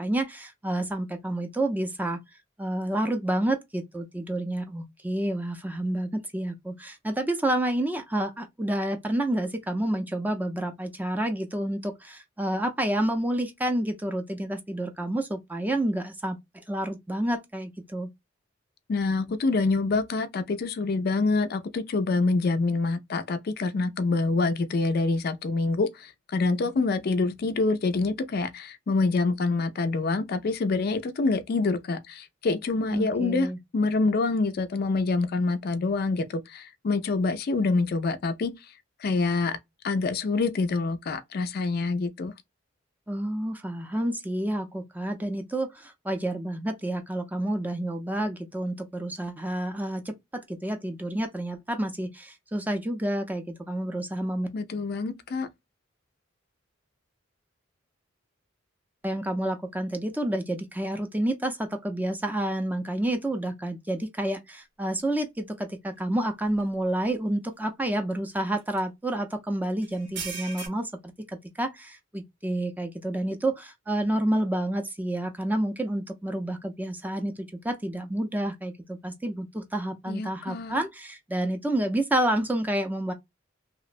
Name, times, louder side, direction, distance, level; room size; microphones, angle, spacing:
voice 1, 0.0-2.2 2.6-18.1 32.9-33.6 43.1-54.5 59.0-70.9 71.6-83.1, right 1 dB, 10° right, 0.5 m, -29 dB
voice 2, 18.9-38.7 39.0-39.6 39.8-42.4 54.5-55.5 80.1-80.8, left 3 dB, 50° left, 0.4 m, -26 dB
sound 1, 66.0-66.1 66.6-66.7 68.6-68.8 69.8-70.7, right 5 dB, 60° right, 0.8 m, -37 dB
2.9 x 2.1 x 2.4 m
head